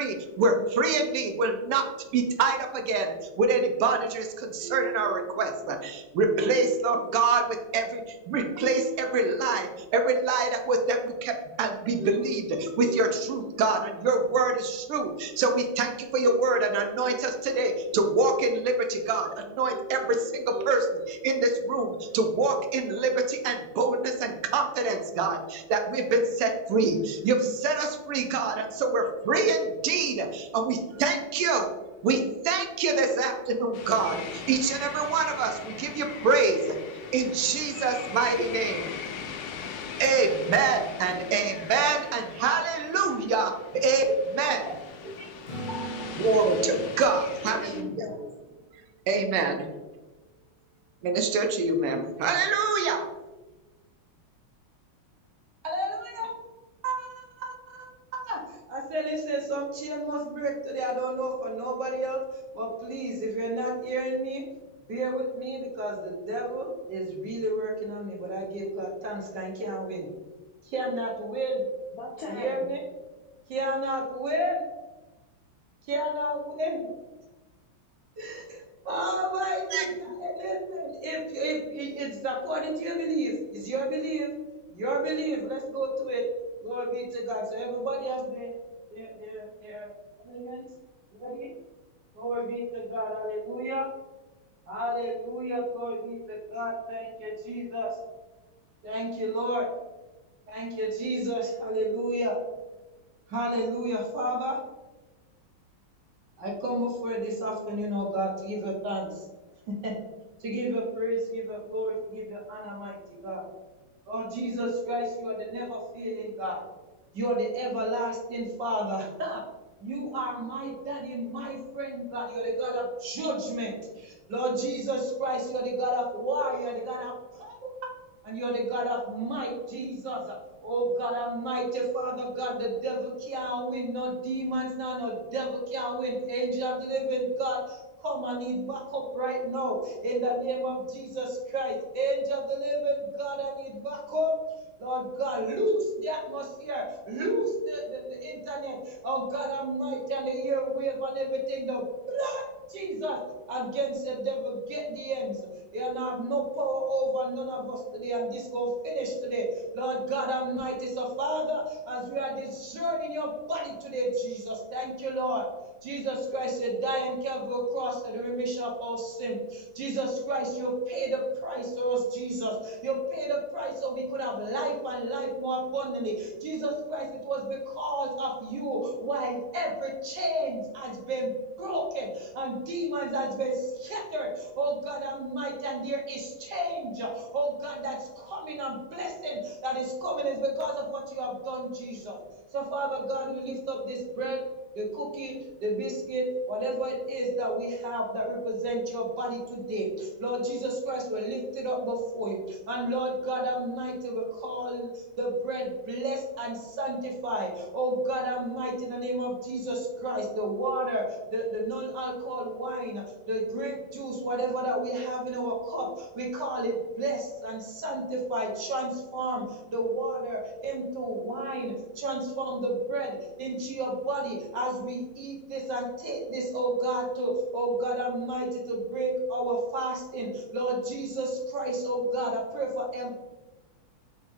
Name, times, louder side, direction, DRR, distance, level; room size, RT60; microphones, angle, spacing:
voice 1, 0.0-31.7 32.0-36.8 37.1-38.9 40.0-44.6 46.2-47.9 49.1-49.7 51.0-53.1 79.7-79.9, right 3 dB, 90° right, 6 dB, 1.6 m, -26 dB
sound 1, 33.7-47.8, left 6 dB, 85° left, 1.6 m, -40 dB
voice 2, 45.1-46.1 47.4-48.2 71.9-72.7, left 2 dB, 70° left, -4 dB, 0.9 m, -39 dB
Acoustic guitar / Strum, 45.5-49.2 54.1-54.2, right 3 dB, 30° left, 1.0 m, -42 dB
voice 3, 55.6-56.4 56.8-57.8 58.2-58.4 58.7-62.2 62.5-64.4 64.9-70.1 70.6-71.7 72.2-72.8 73.5-74.6 75.9-76.8 78.2-79.9 80.2-84.3 84.7-86.3 86.6-88.6 88.9-89.9 90.2-90.6 91.2-91.5 92.1-93.9 94.7-98.0 98.8-99.7 100.5-102.4 103.3-104.6 106.4-109.3 109.7-109.9 110.4-113.4 114.1-116.6 117.1-119.4 119.8-127.7 128.2-144.3 144.8-153.2 153.5-155.4 155.7-165.5 165.8-192.2 192.5-194.4 194.8-233.2, right 1 dB, 60° right, 0 dB, 1.4 m, -31 dB
4.0 x 3.6 x 3.4 m, 1.1 s
omnidirectional pair, 2.4 m